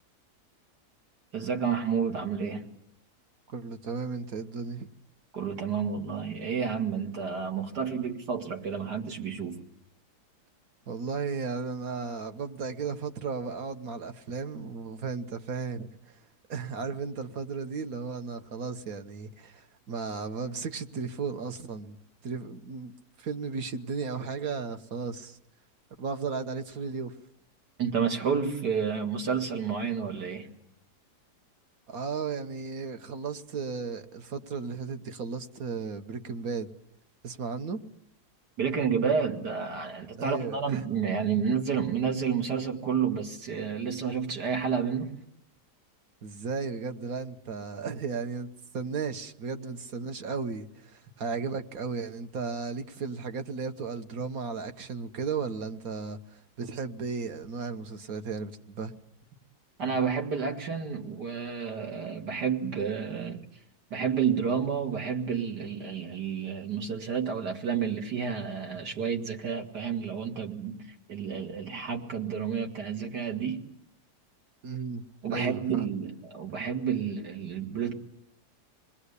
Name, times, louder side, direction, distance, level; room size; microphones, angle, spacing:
voice 1, 1.3-2.7 5.3-9.6 27.8-30.5 38.6-45.1 59.8-63.4 63.9-73.6 75.2-78.0, right 6 dB, 75° right, 2.8 m, -30 dB
voice 2, 3.5-4.9 10.9-16.2 16.5-22.0 22.2-22.9 23.2-25.4 26.0-27.2 31.9-36.7 37.2-37.8 40.2-40.9 46.2-59.0 74.6-75.9, right 5 dB, 60° right, 1.6 m, -35 dB
27.0 x 20.0 x 8.3 m
omnidirectional pair, 1.8 m